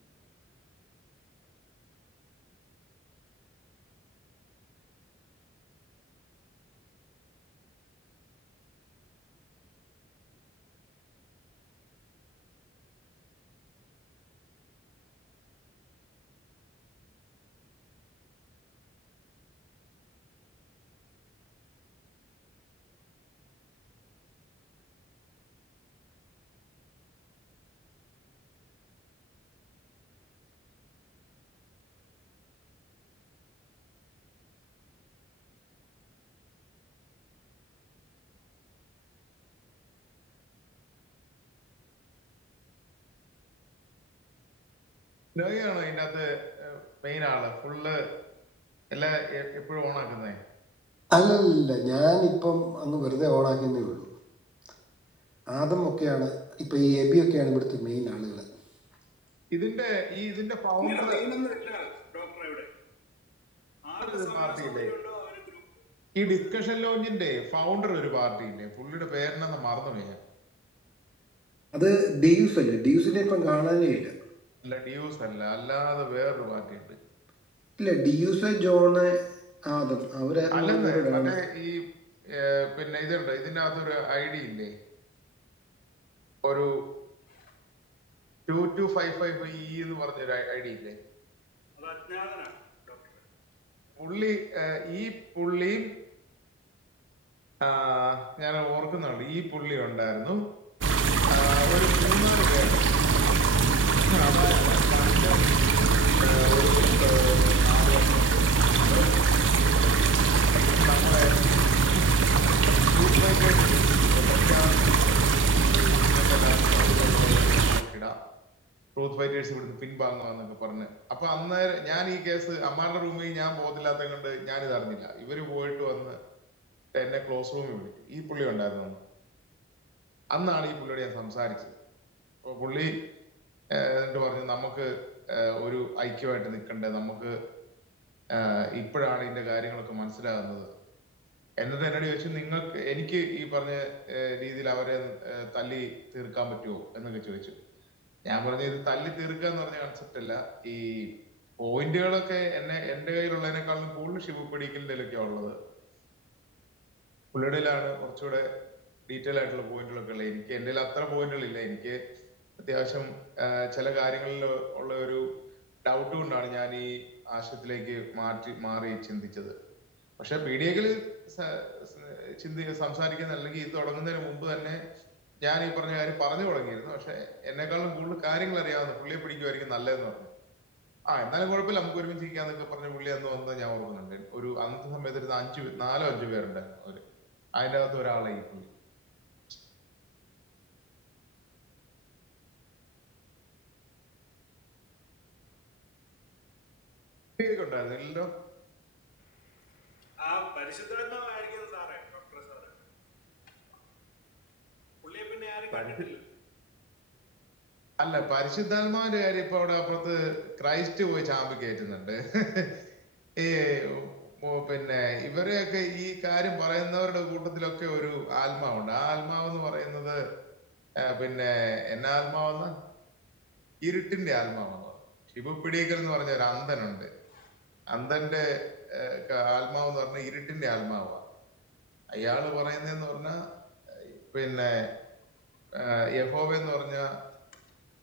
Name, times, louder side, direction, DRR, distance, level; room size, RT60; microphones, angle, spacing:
voice 1, 45.4-48.1 48.9-50.4 59.5-61.2 64.1-64.9 66.1-70.2 74.6-77.0 80.5-81.9 82.2-84.7 86.4-86.8 88.5-91.0 94.0-95.9 97.6-100.5 101.3-103.1 103.9-105.4 106.2-108.3 108.7-109.1 110.8-112.2 112.9-115.3 115.6-118.2 119.0-126.2 126.9-129.0 130.3-131.7 132.4-133.0 133.7-135.0 135.3-137.4 138.3-140.7 141.6-147.5 148.2-151.1 151.6-155.6 157.3-158.5 159.1-162.0 162.6-165.3 165.8-169.6 170.2-171.0 171.4-174.9 175.4-180.3 181.0-187.0 187.5-188.7 197.4-198.3 205.7-206.1 208.0-212.7 213.4-220.3 221.0-222.8 223.8-224.9 225.4-227.1 227.9-228.6 228.9-231.2 232.1-233.5 233.9-234.9 235.7-237.2, right 2 dB, 55° right, 6 dB, 1.8 m, -30 dB
voice 2, 51.1-54.1 55.5-56.3 56.6-58.4 71.7-74.1 77.8-79.2 79.6-81.3, right 1 dB, 5° right, 0 dB, 2.5 m, -24 dB
voice 3, 60.8-62.7 63.8-65.6 66.4-66.5 87.3-87.5 91.8-92.5 92.9-93.0 200.2-202.6 205.0-206.2 227.3-227.5, left 2 dB, 50° left, 3 dB, 2.3 m, -37 dB
sound 1, 100.8-117.8, right 4 dB, 85° right, 0.8 m, -22 dB
18.0 x 9.2 x 6.4 m, 0.82 s
head